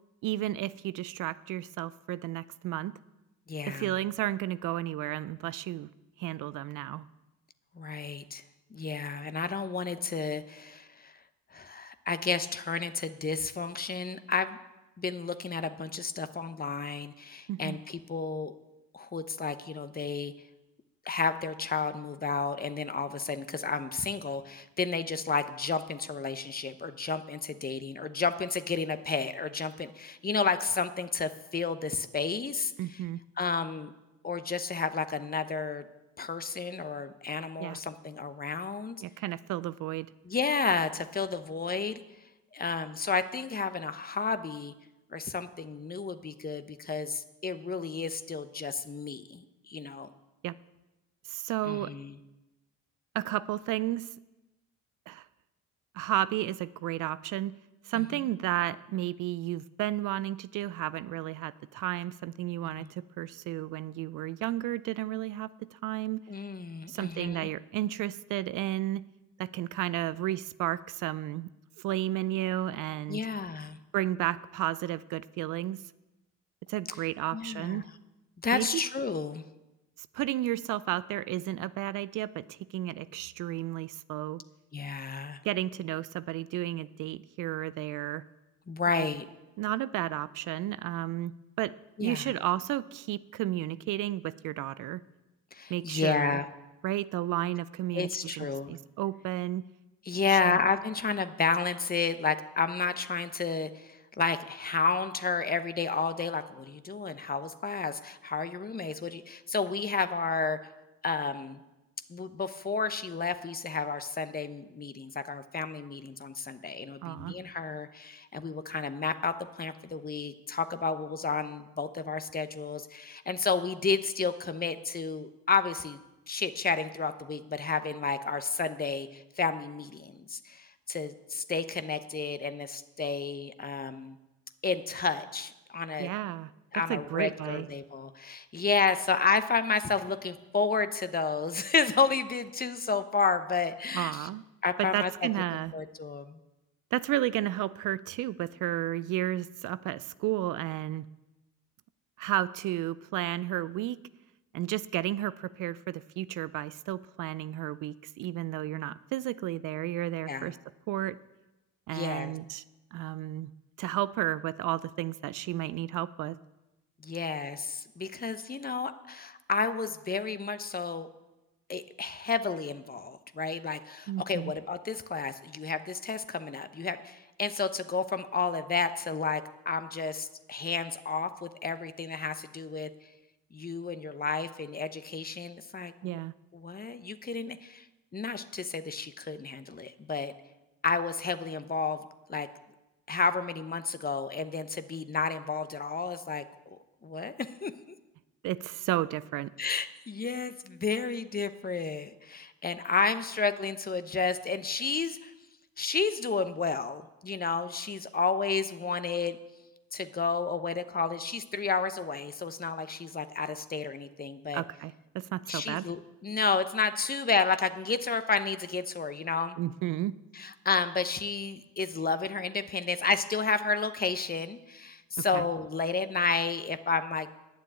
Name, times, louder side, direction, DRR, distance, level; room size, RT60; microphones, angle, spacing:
voice 1, 0.2-2.9 3.7-5.9 6.2-7.0 17.5-17.8 32.8-33.2 37.6-37.8 39.0-40.1 50.4-50.6 51.3-51.9 53.1-54.1 55.1-55.3 55.9-57.5 57.9-66.2 66.9-69.0 69.4-71.5 71.8-73.2 73.9-75.8 76.7-77.9 78.5-78.8 80.1-84.4 85.4-88.2 89.0-89.1 89.6-91.7 92.0-95.0 95.7-96.4 96.8-99.6 100.3-100.6 117.0-117.3 136.0-136.5 136.9-137.7 143.9-144.4 144.8-145.7 146.9-151.0 152.2-154.0 154.5-160.6 160.9-161.2 161.9-162.6 162.9-163.5 163.8-166.4 174.1-174.5 186.0-186.3 198.4-199.5 214.5-215.9 219.6-220.1 225.2-225.5, right 15 dB, 65° right, 17 dB, 0.5 m, -32 dB
voice 2, 3.5-3.9 7.7-8.4 8.7-11.1 11.5-14.6 15.0-18.5 18.9-20.3 21.0-32.7 33.4-33.9 34.2-35.8 36.2-39.0 40.2-42.0 42.5-44.7 45.1-50.1 51.6-52.2 57.9-58.0 62.7-62.9 66.3-67.5 73.1-73.8 77.3-77.8 78.4-79.4 84.7-85.4 88.7-89.3 92.0-92.3 95.5-96.5 97.9-98.7 100.1-110.6 111.0-111.6 112.1-126.0 126.3-134.2 134.6-136.1 136.7-144.3 144.6-145.1 145.7-146.4 160.3-160.5 161.9-162.3 167.0-171.1 171.7-182.9 183.5-186.2 186.5-187.8 188.1-190.3 190.8-192.5 193.1-196.4 196.7-197.3 197.6-197.7 199.6-205.3 205.8-209.4 209.9-214.6 215.5-219.6 220.3-227.3, left 5 dB, 25° left, 12 dB, 0.8 m, -31 dB
9.1 x 7.1 x 8.9 m, 1.0 s
supercardioid pair, 60°, 34 cm